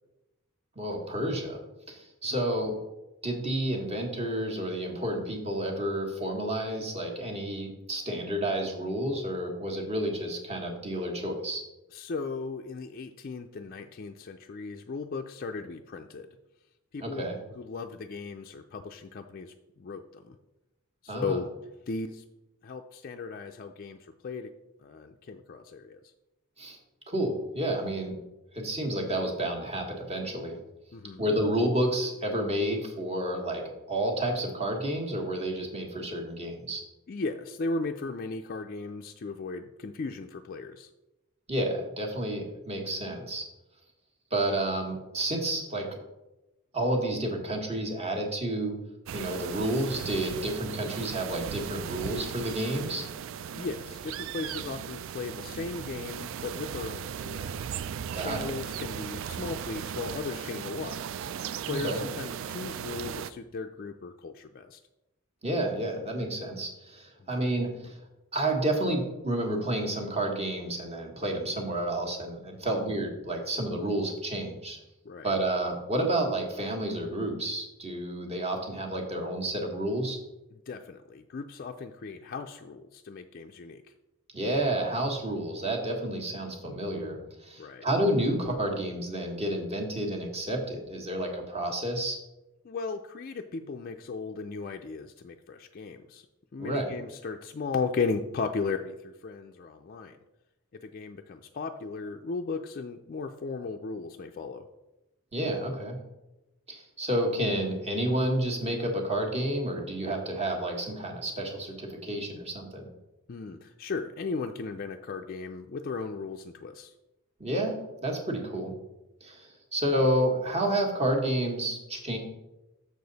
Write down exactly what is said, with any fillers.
Well, Persia. So, did the inventors or the important people ever formalize like any standardized rules, or was it really just kind of dealer choice? So, in the eighteenth and nineteenth centuries, rule books started to be printed. People Okay. who loved the games or publishing companies wrote them. Ah, So, these helped standardize how games were played uh, and came across areas. cool. Yeah, I mean, it seems like that was bound to happen eventually. hmm Were the rule books ever made for like all types of card games, or were they just made for certain games? Yes, they were made for many card games to avoid confusion for players. Yeah, definitely makes sense. But um, since like all of these different countries added to, you know, the rules, did different countries have like different rules for the games? Yes, different places often play the same game, but with their own rules. Some Ah, rules can be small tweaks, while others change a lot. Players okay. sometimes choose rules that suit their group or culture best. Yeah, yeah, that makes sense. I mean, I definitely remember playing some card games and then played them somewhere else, and it felt weird. Like some of the rules have changed. Right. But uh, what about like families or groups? Do they often have like their own set of rules? Definitely. Groups often create house rules to make games unique. Yeah, house rules. That definitely sounds familiar. Right. How do new card games then get invented and accepted? Is there like a process? Well, creative people mix old and new ideas to make fresh games. Many Right. games start small, gaining popularity through friends or online. If a game becomes popular, rulebooks and more formal rules may follow. Yeah, okay. So can anyone just make up a card game, or do you have to have like some kind of special certification or something? Hmm. Sure, anyone can invent a card game with their own rules and twists. Yeah, that's pretty cool. So how have card games changed?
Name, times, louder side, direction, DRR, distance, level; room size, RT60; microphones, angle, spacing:
voice 1, 0.7-1.6 1.9-2.8 3.2-11.6 17.0-17.4 21.1-21.4 26.6-26.8 27.1-28.2 28.5-30.6 31.2-36.8 41.5-43.4 44.3-46.0 46.7-48.7 49.1-53.0 58.1-58.5 61.7-62.0 65.4-68.0 68.3-74.8 75.2-80.2 84.3-92.2 96.6-96.9 105.3-106.0 106.7-112.9 117.4-118.7 119.2-122.2, right 1 dB, 30° right, 1 dB, 1.4 m, -30 dB
voice 2, 11.9-16.3 16.9-17.2 17.5-20.4 21.0-21.5 21.9-22.2 22.6-24.5 24.8-26.0 30.9-31.2 37.1-40.9 50.2-50.5 53.5-57.6 58.1-61.0 61.6-64.8 67.2-67.3 72.5-72.8 75.0-75.3 80.5-83.9 87.6-87.8 92.6-96.3 96.5-100.2 100.8-104.7 113.3-116.9, left 4 dB, 45° left, 3 dB, 0.4 m, -36 dB
sound 1, 49.1-63.3, right 8 dB, 65° right, 0.3 m, -37 dB
6.7 x 6.6 x 4.0 m, 0.96 s
head